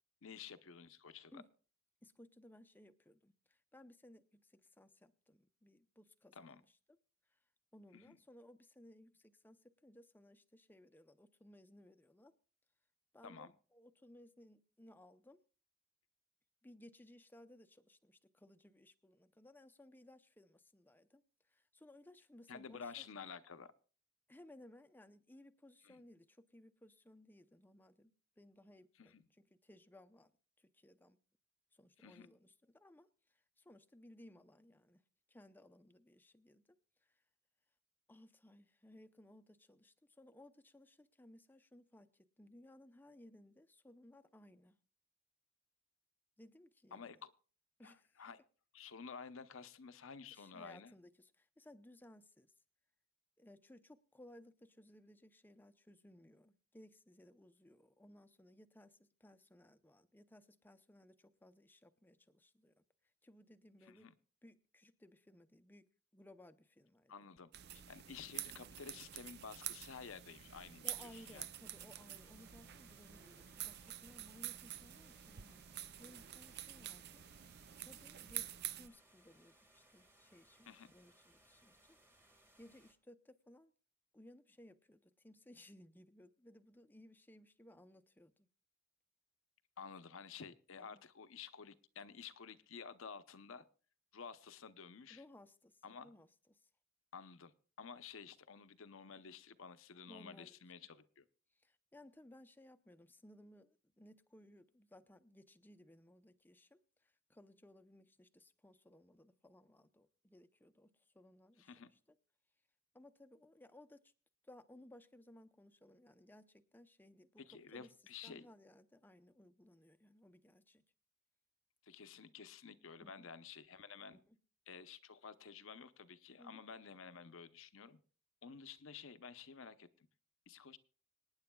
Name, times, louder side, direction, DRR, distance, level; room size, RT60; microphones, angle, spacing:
voice 1, 0.2-1.4 6.4-6.6 7.9-8.2 13.2-13.5 22.5-23.7 25.8-26.0 29.0-29.3 32.0-32.3 46.9-47.3 47.8-48.4 48.7-50.9 63.9-64.1 67.1-71.5 80.7-80.9 89.8-93.6 94.1-95.2 95.8-96.1 97.1-101.2 111.6-111.9 117.4-118.5 121.8-124.2 124.7-128.0 128.4-129.9 130.5-130.8, left 6 dB, 70° left, 12 dB, 0.7 m, -52 dB
voice 2, 2.0-6.6 6.9-7.0 7.3-7.4 7.7-12.3 13.1-15.4 16.6-23.0 24.3-29.2 29.5-31.2 31.7-35.0 35.3-36.8 37.0-37.2 38.1-44.8 46.4-47.2 47.8-48.1 50.3-52.5 53.4-62.8 63.2-64.1 64.4-65.8 66.1-67.3 70.8-75.6 76.0-77.3 77.8-82.0 82.6-83.7 84.1-88.5 90.8-91.0 95.1-96.7 100.1-100.6 101.5-112.0 112.9-114.1 114.4-117.4 117.7-117.9 118.2-120.8 123.0-123.3 124.1-124.4 126.4-126.6, left 1 dB, 10° left, 9 dB, 0.6 m, -61 dB
sound 1, 67.5-78.9, right 12 dB, 55° right, 0.5 m, -48 dB
sound 2, 71.1-82.9, right 1 dB, 10° right, 1.6 m, -69 dB
25.5 x 9.6 x 2.3 m, 0.38 s
head